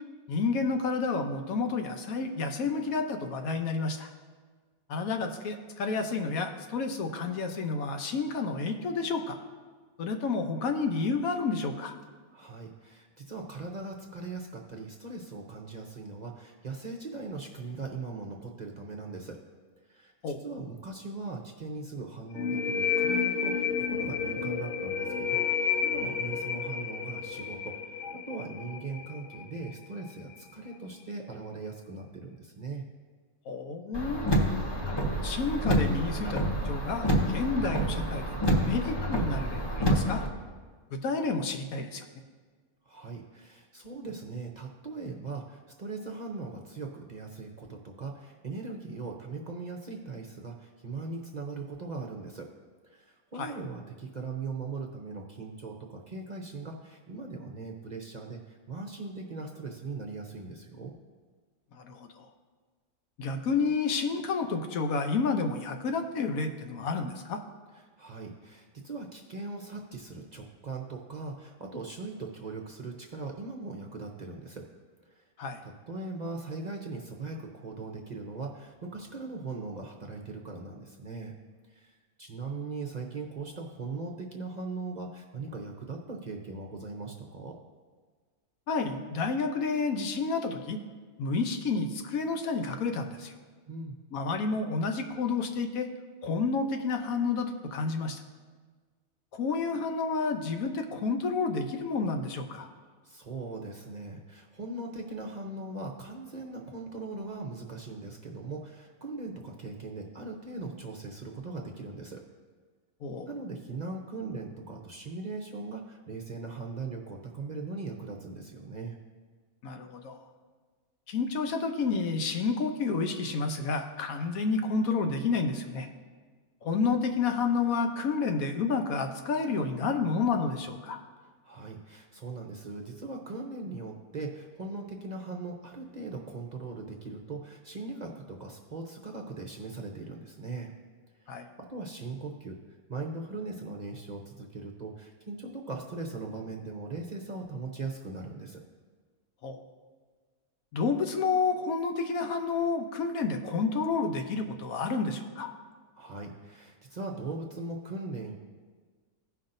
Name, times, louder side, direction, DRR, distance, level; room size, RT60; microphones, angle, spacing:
voice 1, 0.3-4.1 4.9-9.4 10.0-11.9 20.2-20.4 33.5-34.3 35.2-40.2 40.9-42.1 53.4-53.5 61.7-62.3 63.2-67.4 75.4-75.6 88.7-90.8 91.2-93.3 94.1-95.9 96.2-98.2 99.3-102.6 113.0-113.3 119.6-120.2 121.1-125.9 126.6-131.0 141.3-141.5 149.4-149.6 150.7-155.5, left 4 dB, 80° left, 6 dB, 1.2 m, -30 dB
voice 2, 12.3-19.4 19.9-20.1 20.4-32.8 42.8-52.5 52.8-60.9 68.0-74.6 75.2-75.3 75.6-81.3 81.7-87.5 93.7-94.0 103.0-112.2 113.3-119.0 131.4-140.7 141.2-142.6 142.9-148.6 156.0-158.3, right 3 dB, 40° right, 1 dB, 0.7 m, -39 dB
sound 1, 22.4-29.8, left 6 dB, 65° left, 1.0 m, -31 dB
Car, 33.9-40.3, equal, 20° left, 0.7 m, -28 dB
16.5 x 5.6 x 2.6 m, 1.5 s
omnidirectional pair, 1.5 m